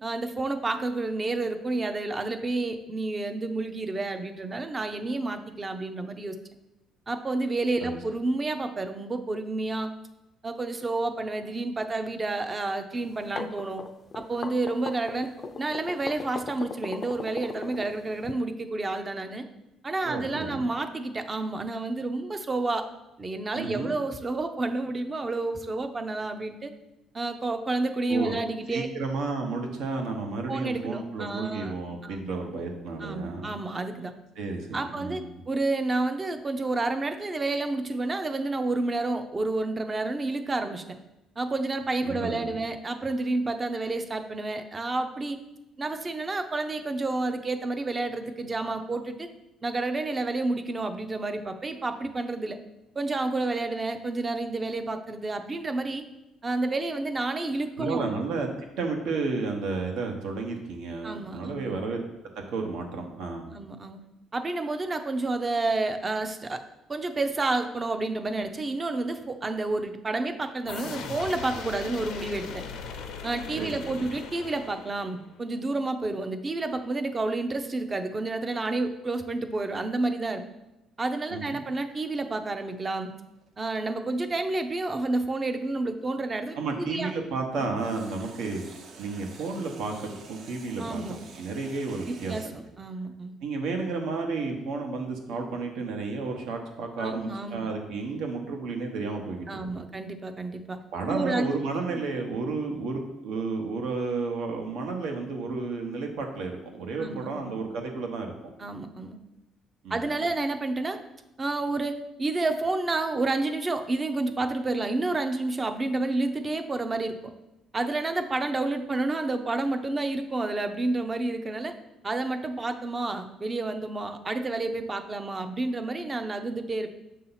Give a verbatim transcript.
அ அந்த ஃபோன பார்க்கக்கூடிய நேரம் இருக்கும். நீ அத அதில போய் நீ வந்து முழுகிருவ அப்படின்றனால, நான் என்னையே மாத்திக்கலாம் அப்படின்ற மாரி யோசிச்சேன். அப்போ வந்து வேலையெல்லாம் சரி, சரி. பொறுமையா பார்ப்பேன். ரொம்ப பொறுமையா அ கொஞ்சம் ஸ்லோவா பண்ணுவேன். திடீர்னு பார்த்தா வீட அ கிளீன் பண்ணலான்னு தோணும். அப்போ வந்து ரொம்ப கடகடன்னு நான் எல்லாமே வேலைய ஃபாஸ்ட்டா முடிச்சுருவேன். எந்த ஒரு வேலைய எடுத்தாலுமே கடகட கடகடன்னு முடிக்கக்கூடிய ஆள் தான் நானு. ஆனா, ஓ! அதெல்லாம் நான் சரிங்க. மாத்திக்கிட்டேன். ஆமா. நான் வந்து ரொம்ப ஸ்லோவா என்னால எவ்வளோ ம்ஹ்ம். ஸ்லோவா பண்ண முடியுமோ, அவ்வளோ ஸ்லோவா பண்ணலாம் அப்டின்ட்டு, அ கொ குழந்தை ஓ! கூடயும் விளையாடிக்கிட்டே சீக்கிரமா முடிச்சா நம்ம ஃபோன் மறுபடியும் எடுக்கணும். ஃபோனுக்குள்ள ஆ மூழ்கிருவோம் அப்படின்ற ஒரு பயத்தினாலயா? ஆமா, ஆமா. அதுக்கு தான். சரி, சரி. அப்ப வந்து ம். ஒரு நான் வந்து கொஞ்சம் ஒரு அரை மணி நேரத்துல இந்த வேலையெல்லாம் முடிச்சுருவேன்னா, அத வந்து நான் ஒரு மணி நேரம், ஒரு ஒன்றரை மணி நேரம்னு இழுக்க ஆரம்பிச்சுட்டேன். அ கொஞ்ச நேரம் பையன் கூட நல்லது. விளையாடுவேன். அப்புறம் திடீர்னு பார்த்தா அந்த வேலைய ஸ்டார்ட் பண்ணுவேன். அ அப்படி நான் ஃபர்ஸ்ட்டு என்னன்னா, குழந்தைய கொஞ்சம் அதுக்கு ஏத்த மாரி விளையாடுறதுக்கு ஜாமான் போட்டுட்டு, நான் கடகடன்னு எல்லா வேலையும் முடிக்கணும் அப்படின்ற மாரி பார்ப்பேன். இப்ப அப்படி பண்றதில்ல. கொஞ்சம் அவன் கூட விளையாடுவேன். கொஞ்ச நேரம் இந்த வேலைய பார்க்கறது அப்படின்ற மாரி, அ அந்த வேலைய வந்து நானே இழுக்கணும். பரவால்ல. நல்லா திட்டமிட்டு அந்த இத தொடங்கியிருக்கீங்க. ஆமா, ஆமா. நல்லாவே வரவேற்கத்தக்க ஒரு மாற்றம். ஆ. ஆமா, ஆமா. அப்டின்னும்போது நான் கொஞ்சம் அத அ ஸ்ட கொஞ்சம் பெருசா ஆக்கணும் அப்டின்ற மாரி நெனச்சேன். இன்னொன்னு வந்து ஃபோ அந்த ஒரு படமே பார்க்கறதாலும் அந்த ஃபோன்ல பார்க்கக்கூடாதுன்னு ஒரு முடிவு எடுத்தேன். அ டிவில சரிங்க. போட்டுட்டு டிவில பார்க்கலாம். கொஞ்சம் தூரமா போயிருவோம். அந்த டிவில பார்க்கும்போது எனக்கு அவ்ளோ இன்ட்ரெஸ்ட் இருக்காது. கொஞ்ச நேரத்துல நானே க்ளோஸ் பண்ணிட்டு போயிருவேன். அந்த மாரி தான் இருக்கும். அதனால நான் என்ன ம்ஹ்ம். பண்ணலாம், டிவில பார்க்க ஆரம்பிக்கலாம். அ நம்ம கொஞ்சம் டைம்ல எப்டியும் அந்த ஃபோன் எடுக்கணும்னு நம்மளுக்கு தோன்ற நேரத்துல ஆமா. டிவியா டிவில பார்த்தா நமக்கு நீங்க ஃபோன்ல பார்க்கறதுக்கும், டிவில ஆமா. பார்க்கறதுக்கும் நெறையவே ஒரு வித்தியாசம் வித்தியாசம். இருக்கு. ஆமா, ஆமா. நீங்க வேணுங்கிற மாரி ஃபோன வந்து ஸ்க்ரால் பண்ணிட்டு நெறைய ஒரு ஷார்ட்ஸ் பார்க்க ஆமா, ஆரம்பிச்சுட்டா, ஆமா. அதுக்கு எங்க முற்றுப்புள்ளினே தெரியாம போய்க்கிட்டு ஆமா. இருக்கும். கண்டிப்பா, கண்டிப்பா. அது ஒரு படமே ஒரு ஐந்து மனநிலை ஒரு ஒரு அ ஒரு மனநிலை வந்து ஒரு நிலைப்பாட்டுல இருக்கும். ஒரே ஒரு ஆமா, படம் அந்த ஒரு கதைக்குள்ள தான் இருக்கும். ஆமா, ஆமா. ம். அதனால நான் என்ன பண்ணிட்டேன்னா, ஆ ஒரு இது ஃபோன்னா ஒரு ஐந்து நிமிஷம் இதையும் கொஞ்சம் பார்த்துட்டு போயிரலாம். இன்னும் ஒரு ஐந்து நிமிஷம் அப்டின்ற மாரி இழுத்துட்டே போற மாரி இருக்கும். அதுலனா அந்த படம் டவுன்லோட் பண்ணோம்னா, அந்த படம் மட்டும் தான் இருக்கும் அதுல அப்டின்ற மாரி இருக்கனால, அத மட்டும் பார்த்தோமா, வெளிய வந்தோமா, அடுத்த வேலைய போய் பார்க்கலாமா அப்டின்ற மாரி நான் நகர்ந்துட்டே இருப்பேன்.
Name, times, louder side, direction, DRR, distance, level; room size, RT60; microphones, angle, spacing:
voice 1, 0.0-6.3 7.1-9.9 10.4-13.8 14.1-15.3 15.6-19.4 19.8-22.9 23.2-26.7 27.1-28.9 30.5-31.7 32.0-32.3 33.0-34.1 34.7-40.8 41.4-45.4 45.8-49.3 49.6-52.6 53.0-56.0 56.4-58.1 61.0-61.8 63.5-64.0 64.3-66.6 66.9-72.6 73.2-80.4 81.0-83.1 83.6-86.6 86.9-87.1 87.6-87.7 90.8-91.2 92.1-92.5 92.8-93.3 97.0-97.7 99.5-100.8 101.1-101.5 107.0-107.5 108.6-109.2 109.9-111.0 111.4-117.2 117.7-121.7 122.0-126.9, right 2 dB, 25° right, 7 dB, 0.5 m, -30 dB
sound 1, 13.1-18.3, left 4 dB, 35° left, 0.4 m, -37 dB
voice 2, 20.0-20.7 23.6-23.9 28.1-28.3 28.7-33.5 34.4-35.4 42.0-42.6 57.8-58.5 58.8-62.0 62.3-63.5 73.6-74.0 81.3-81.6 86.5-88.6 89.0-92.6 93.4-99.8 100.9-108.3 109.8-110.2, right 4 dB, 80° right, 3 dB, 1.0 m, -32 dB
sound 2, 70.7-75.3, left 6 dB, 80° left, 0.6 m, -39 dB
sound 3, 81.5-86.7 87.8-92.5, right 4 dB, 60° right, 0.7 m, -50 dB
6.8 x 2.8 x 5.6 m, 0.96 s
cardioid pair, 130°, 0 cm